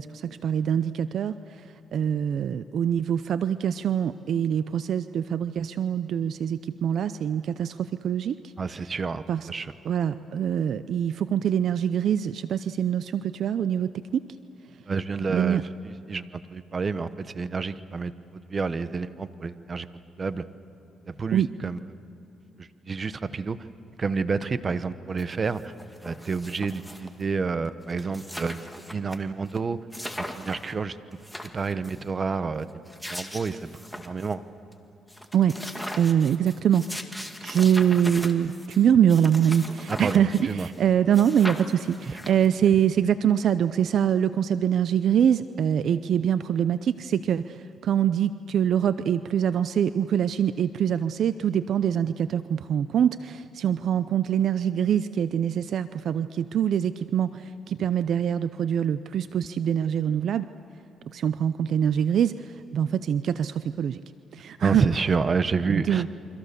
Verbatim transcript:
C'est pour ça que je parlais d'indicateurs. Euh, au niveau fabrication et les process de fabrication de ces équipements-là, c'est une catastrophe écologique. Ah, c'est sûr. Parce, je... Voilà, euh, il faut compter l'énergie grise. Je ne sais pas si c'est une notion que tu as au niveau technique. Ouais, je viens de la... J'en ai entendu parler, mais en fait, c'est l'énergie qui permet de produire les éléments pour les énergies renouvelables. Ça pollue, oui. Comme, je dis juste rapido, comme les batteries, par exemple, pour les faire, euh, tu es obligé d'utiliser, euh, par exemple, euh, énormément d'eau, du mercure, juste pour séparer les métaux rares euh, des minerais, et ça pollue énormément. Ouais, euh, exactement. Je... Tu murmures là, mon ami. Ah pardon, excuse-moi. euh, non, non, mais il n'y a pas de souci. Euh, c'est, c'est exactement ça. Donc c'est ça le concept d'énergie grise, euh, et qui est bien problématique, c'est que quand on dit que l'Europe est plus avancée ou que la Chine est plus avancée, tout dépend des indicateurs qu'on prend en compte. Si on prend en compte l'énergie grise qui a été nécessaire pour fabriquer tous les équipements qui permettent derrière de produire le plus possible d'énergie renouvelable, donc si on prend en compte l'énergie grise, ben en fait c'est une catastrophe écologique. Non, c'est sûr. Ouais, j'ai vu...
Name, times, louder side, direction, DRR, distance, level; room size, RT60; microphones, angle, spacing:
voice 1, 0.0-9.5 9.8-14.2 15.3-15.6 21.3-21.5 35.3-35.6 36.0-37.1 37.4-60.5 61.1-64.0 64.3-64.9 65.6-66.1, right 9 dB, 65° right, 13 dB, 0.6 m, -24 dB
voice 2, 8.6-9.2 9.5-9.7 14.9-15.6 16.1-17.1 17.3-19.9 20.2-20.4 21.2-21.8 22.9-23.6 24.0-25.6 26.0-28.6 28.9-29.8 30.2-30.9 31.5-32.7 33.1-33.6 33.9-34.4 39.9-40.2 40.5-40.7 64.6-66.0, right 4 dB, 35° right, 13 dB, 1.1 m, -28 dB
sound 1, 25.2-25.3 25.5-27.2 27.6-27.7 27.9-29.2 29.5-29.6 29.9-30.7 31.1-32.0 32.7-34.3 34.7-34.8 35.1-40.8 41.1-42.6, equal, ahead, 2.1 m, -39 dB
29.0 x 24.5 x 6.9 m, 3.0 s
cardioid pair, 90°, 0 cm